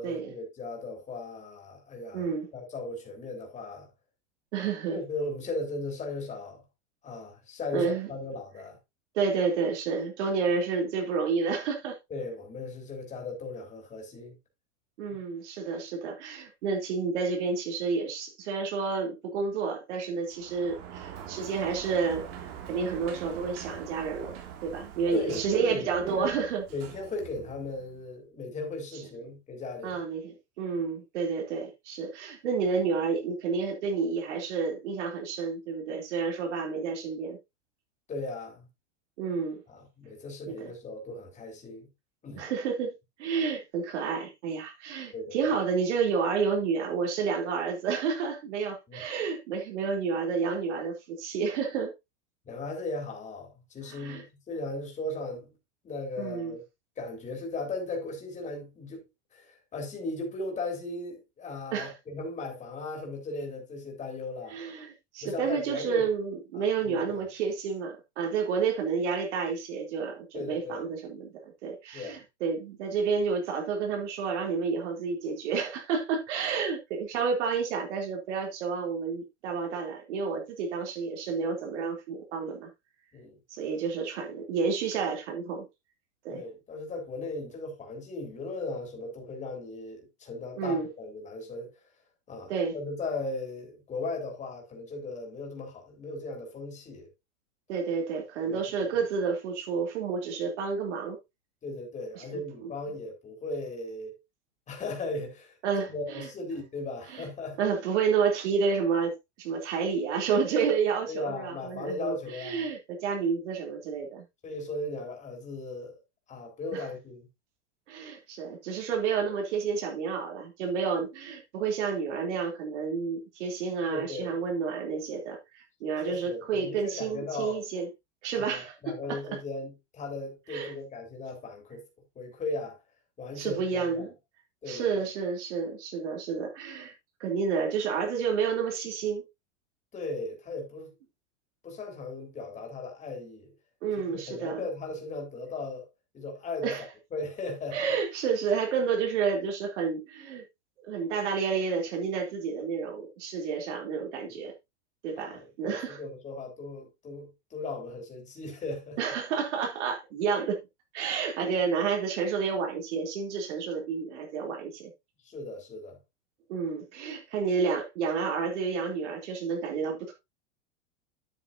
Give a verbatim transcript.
对。给家的话，哎呀，嗯。要照顾全面的话，特别我们现在真的上有老，啊，下有小嗯。上有老的。对对对，是，中年人是最不容易的。对，我们是这个家的栋梁和核心。嗯，是的是的。那其实你在这边其实也是虽然说不工作，但是呢，其实时间还是肯定很多时候都会想家人了，对吧？因为对，时间也比较多。每天会给他们每天会视是。频给家里。啊，每天嗯，对对对，是。那你的女儿你肯定对你也还是印象很深，对不对？虽然说爸没在身边。对呀。嗯，啊，每次视对的。频的时候都很开心。很可爱，哎呀，对的对的。挺好的，你这个有儿有女啊，我是两个儿子，没有嗯。没没有女儿的养女儿的福气。两个孩子也好，其实虽然说上那嗯。个感觉是这样，但是在过新西兰你就啊，悉尼就不用担心，啊，给他们买房啊什么之类的这些担忧了，不是，像在但是就国内是啊，没有女儿那么贴心嘛。啊，在国内可能压力大一些，就准对对对。备房子什么的，对。是。对，在这边就早都跟他们说，让你们以后自己解决。对，稍微帮一下，但是不要指望我们大包大揽，因为我自己当时也是没有怎么让父母帮的嘛。嗯。所以就是传延续下来传统，对。对，但是在国内你这个环境舆论啊什么都会让你承担大部嗯。分的男生，啊，但对。是在国外的话，可能这个没有这么好没有这样的风气。对对对，可能都是各自的付出，父母只是帮个忙。对对对，而且女方也不会这嗯。么势利，对吧？嗯，不会那么提一堆什么什么彩礼啊，什么之类的要求是对呀，吧？或买房的要者什么求呀。加名字什么之类的。所以说这两个儿子，啊，不用担心。是，只是说没有那么贴心小棉袄了，就没有不会像女儿那样可能贴心啊，嘘寒对对。问暖那些的，女儿就是确实，我会更明显感觉亲亲一到，些，是吧？啊，两个人之间，他的对这个感情的反馈回馈啊，完是不全不一样。一样的，对的。是是是，是的是的，肯定的，就是儿子就没有那么细心。对，他也不不擅长表达他的爱意，就嗯，是很难在是的。他的身上得到一种爱的反馈。是是，他更多就是就是很很大大咧咧地沉浸在自己的那种世界上那种感觉，对吧？对，每次跟我们说话都都都让我们很生气。一样的，而且男孩子成熟的也晚一些，心智成熟的比女孩子要晚一些。是的是的。嗯，看你两养了儿子又养女儿，确实能感觉到不同。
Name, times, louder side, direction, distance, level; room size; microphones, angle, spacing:
voice 1, 0.0-3.9 4.9-6.6 7.0-8.8 12.1-14.4 15.1-15.2 25.1-26.3 26.7-30.0 38.1-38.7 39.7-41.9 42.2-42.5 45.1-45.4 48.9-49.0 52.4-55.5 55.8-56.6 57.0-59.0 59.3-64.6 65.2-66.1 66.5-67.2 70.3-70.9 71.9-72.2 83.1-83.4 86.3-91.7 92.3-97.1 98.5-98.9 101.6-104.2 104.7-105.6 105.9-107.6 111.1-112.7 114.4-116.0 116.3-117.3 123.8-124.3 126.0-127.6 128.4-131.9 132.1-132.8 133.2-134.1 134.6-135.1 139.9-140.9 141.6-143.5 144.1-145.9 146.1-146.8 147.1-147.8 154.3-154.4 155.2-159.0 165.2-166.0, left 2 dB, 20° left, 3.5 m, -37 dB
voice 2, 2.1-2.5 4.5-5.0 7.7-8.1 9.1-12.0 15.0-26.6 29.8-37.4 39.2-39.6 40.5-40.6 42.4-42.9 43.2-51.9 53.9-54.2 56.2-56.5 61.7-61.9 64.5-82.7 83.5-85.6 86.2-86.4 90.6-90.8 92.5-92.8 97.7-101.2 102.1-102.7 105.6-106.3 107.1-107.3 107.6-114.2 116.7-116.9 117.9-127.9 128.2-129.2 130.5-130.7 133.3-134.1 134.7-136.9 137.2-139.2 143.8-144.6 146.6-146.8 147.7-150.4 150.9-154.5 155.0-156.0 159.0-160.6 160.9-164.9 166.5-170.1, right 5 dB, 70° right, 3.4 m, -30 dB
Sliding door, 20.3-28.1, right 9 dB, 55° right, 2.6 m, -43 dB
9.2 x 9.0 x 2.8 m
supercardioid pair, 145°, 36 cm